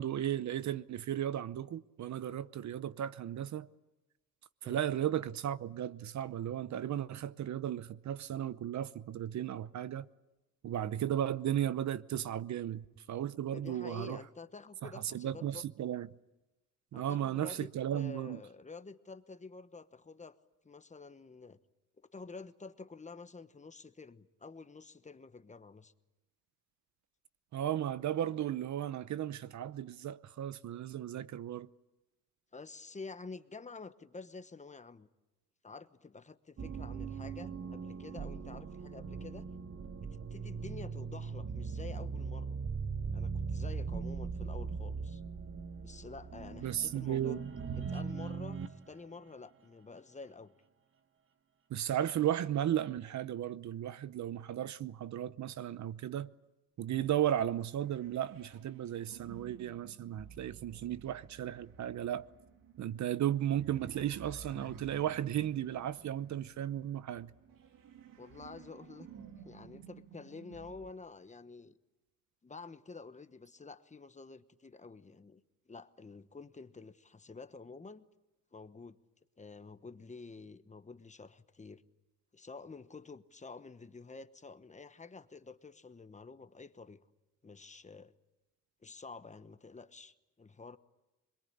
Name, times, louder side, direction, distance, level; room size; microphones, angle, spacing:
voice 1, 0.0-3.7 4.6-10.1 10.6-14.2 14.8-16.1 16.9-18.4 27.5-31.7 46.6-47.4 51.7-56.3 56.8-62.3 62.8-67.3, right 11 dB, 60° right, 0.8 m, -35 dB
voice 2, 13.5-15.6 16.9-20.4 20.6-21.6 22.1-25.9 32.5-35.1 35.6-39.4 40.0-42.6 43.1-45.2 45.8-47.4 47.8-50.5 68.2-69.1 69.4-71.8 72.4-75.4 75.7-78.1 78.5-79.0 79.4-81.8 82.3-87.0 87.4-88.1 88.8-90.8, left 4 dB, 20° left, 1.1 m, -49 dB
sound 1, 36.6-48.8, right 5 dB, 40° right, 1.2 m, -39 dB
sound 2, 57.6-70.9, right 6 dB, 80° right, 2.2 m, -54 dB
26.5 x 22.0 x 8.6 m
cardioid pair, 105°, 33 cm